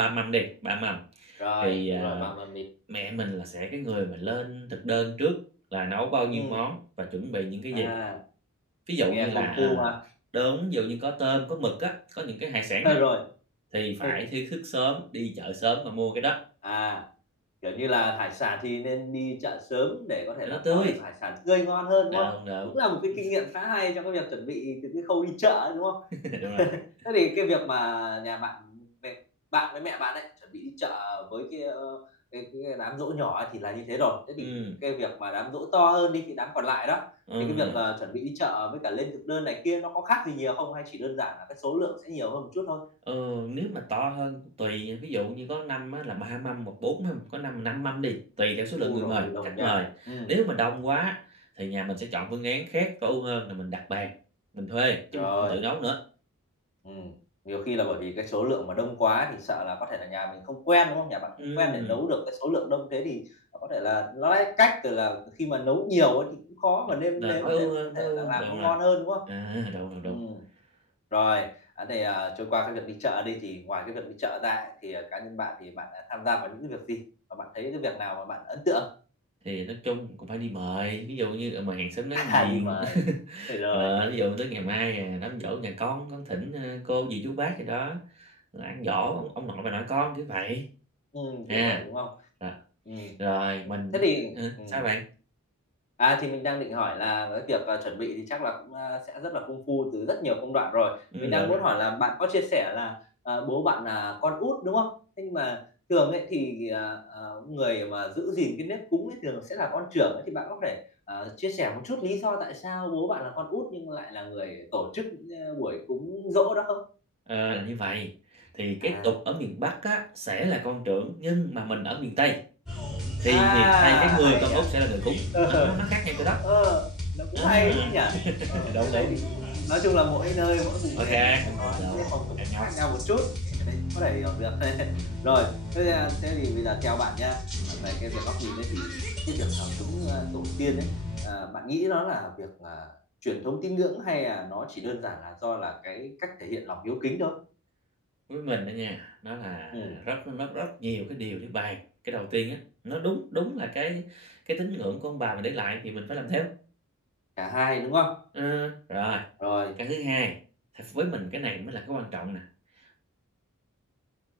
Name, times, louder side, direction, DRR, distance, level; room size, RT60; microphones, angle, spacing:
voice 1, 0.0-2.3 2.9-5.4 5.7-7.9 8.9-9.9 10.3-12.9 13.7-16.4 20.4-21.0 22.1-22.7 26.2-26.7 34.4-34.7 37.3-37.8 43.1-51.2 51.6-54.1 54.5-56.0 61.4-61.9 67.2-68.7 69.3-70.2 79.4-90.7 91.5-91.8 92.4-92.6 93.0-94.0 94.4-95.0 101.1-101.6 117.3-122.4 123.2-125.2 125.5-126.4 127.3-129.1 131.0-132.1 132.4-132.7 148.3-152.6 152.8-156.5 158.4-159.2 159.8-160.4 160.7-162.4, right 2 dB, 25° right, 2 dB, 1.6 m, -30 dB
voice 2, 1.4-2.6 6.3-6.6 7.7-8.2 9.1-10.0 12.8-13.2 14.0-14.1 16.6-17.0 17.6-22.3 22.6-26.0 26.6-26.8 27.0-29.1 29.5-32.0 32.3-37.1 37.4-42.8 48.8-49.8 50.1-50.3 55.1-55.6 56.8-57.1 57.5-63.2 63.6-67.7 68.0-69.2 70.0-70.4 71.1-71.5 71.8-77.0 77.3-78.9 82.1-83.0 83.5-83.9 91.1-92.1 92.9-93.1 93.9-94.8 96.0-103.0 103.3-105.6 105.9-110.8 111.1-116.8 118.8-119.1 123.3-124.6 125.3-125.8 126.4-126.9 127.1-128.2 128.5-131.2 131.6-132.2 132.6-133.3 133.6-134.9 135.2-139.0 139.3-140.9 141.2-142.9 143.2-147.4 149.7-150.0 157.4-158.2 159.4-159.7, left 3 dB, 30° left, 1 dB, 1.7 m, -28 dB
Digital Donut Clip, 122.7-141.3, left 1 dB, ahead, 2.6 m, -32 dB
12.5 x 4.3 x 2.6 m, 0.33 s
head